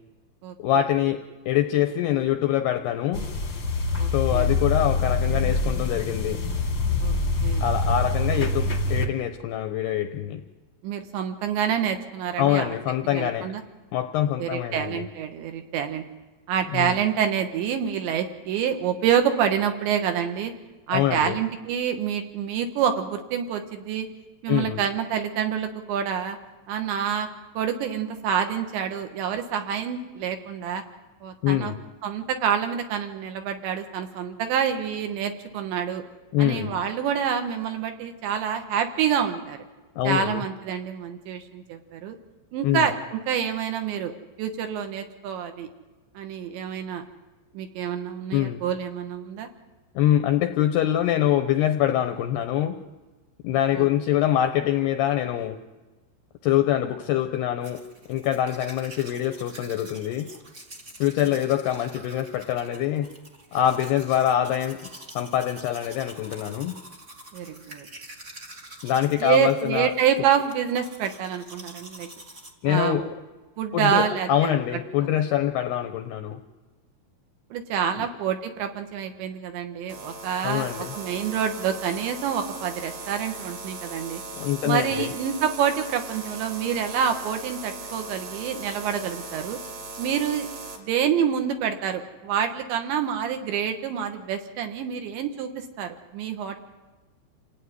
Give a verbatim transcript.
వాటిని ఎడిట్ చేసి నేను యూట్యూబ్లో పెడతాను. సో అది కూడా ఒక రకంగా నేర్చుకోవడం జరిగింది. అలా ఆ రకంగా యూట్యూబ్ ఎడిటింగ్ నేర్చుకున్నాను, వీడియో ఎడిటింగ్ని. మీరు సొంతంగానే నేర్చుకున్నారండి? అవునండి, సొంతంగానే, మొత్తం వెరీ సొంతంగానే. Talented, very talent. ఆ హ్మ్. టాలెంట్ అనేది మీ లైఫ్‌కి ఉపయోగపడినప్పుడే కదండీ! ఆ అవునండి. టాలెంట్‌కి మీ మీకు ఒక గుర్తింపు వచ్చిద్ది. మిమ్మల్ని హ్మ్. కన్న తల్లిదండ్రులకు కూడా ఆ! నా కొడుకు ఇంత సాధించాడు. ఎవరి సహాయం లేకుండా ఓహ్! తన హ్మ్. సొంత కాళ్ళ మీద తను నిలబడ్డాడు. తను సొంతగా ఇవి నేర్చుకున్నాడు అని హ్మ్. వాళ్ళు గూడా మిమ్మల్ని బట్టి చాలా హ్యాపీగా ఉంటారు. చాలా అవునండి. మంచిదండి. మంచి విషయం చెప్పారు. ఇంకా, హ్మ్. ఇంకా ఏమైనా మీరు ఫ్యూచర్‌లో నేర్చుకోవాలి అని ఏమైనా మీకేమన్నా ఉన్నాయా? హ్మ్. గోల్ ఏమన్నా ఉందా? హ్మ్. అంటే ఫ్యూచర్‌లో నేను బిజినెస్ పెడదాం అనుకుంటున్నాను. దాని గురించి ఓకే. గూడా మార్కెటింగ్ మీద నేను చదువుతున్నాను, బుక్స్ చదువుతున్నాను. ఇంకా దానికి సంబంధించి వీడియోస్ చూడటం జరుగుతుంది. ఫ్యూచర్‌లో ఏదో ఒక మంచి బిజినెస్ పెట్టాలనేది, ఆ బిజినెస్ ద్వారా ఆదాయం సంపాదించాలనేది అనుకుంటున్నాను. Very good. దానికి ఏ కావాల్సిన ఏ టైప్ ఆఫ్ బిజినెస్ పెట్టాలనుకుంటున్నారండి? లైక్ నేను ఆహ్, ఫుడ్డా? ఫుడ్ లేతే అవునండి. ఫుడ్ బట్టలా? రెస్టారెంట్ పెడదాం అనుకుంటున్నాను. ఇప్పుడు చాలా పోటీ ప్రపంచం అయిపోయింది కదండీ! ఒక, అవునండి. ఒక మెయిన్ రోడ్‌లో కనీసం ఒక పది రెస్టారెంట్లు ఉంటున్నాయి కదండీ! మరి ఉంటున్నాయండి. ఇంత పోటీ ప్రపంచంలో మీరెలా ఆ పోటీని తట్టుకోగలిగి నిలబడగలుగుతారు? మీరు దేన్ని ముందు పెడతారు? వాటిలి కన్నా మాది గ్రేట్, మాది బెస్ట్ అని మీరు ఏం చూపిస్తారు? మీ హోట్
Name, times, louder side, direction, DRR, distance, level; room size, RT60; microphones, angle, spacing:
voice 1, 0.6-3.3 4.1-6.4 7.6-10.4 12.4-13.5 13.9-15.0 16.7-17.0 20.9-21.4 24.5-24.8 31.4-31.8 36.3-36.7 40.0-40.4 42.6-42.9 48.3-48.6 50.0-52.8 53.4-55.6 56.4-57.8 58.1-60.3 61.0-63.1 63.5-64.8 65.2-66.8 68.8-69.9 72.6-73.1 73.7-76.4 78.0-78.1 80.4-80.9 84.4-85.1, left 11 dB, 80° left, 7 dB, 2.4 m, -24 dB
sound 1, 3.1-9.1, left 3 dB, 50° left, 1.4 m, -25 dB
voice 2, 4.0-4.5 7.0-7.1 7.4-7.6 10.8-12.7 13.1-13.6 14.4-16.0 16.5-20.5 20.9-24.1 24.4-26.4 26.7-27.3 27.6-30.8 31.2-31.7 32.0-36.0 36.4-39.7 40.0-42.2 42.5-44.1 44.4-45.7 46.2-47.0 47.5-49.5 53.7-53.9 67.3-67.9 69.2-72.1 72.7-73.1 73.6-74.5 77.5-84.2 84.6-89.6 90.0-90.5 90.8-96.6, right 8 dB, 70° right, 6 dB, 3.5 m, -27 dB
Domestic sounds home sounds, 57.6-72.5, right 1 dB, 30° right, 1.3 m, -46 dB
sound 2, 79.9-90.8, right 3 dB, 50° right, 4.2 m, -38 dB
28.0 x 17.0 x 9.8 m, 1.2 s
omnidirectional pair, 5.9 m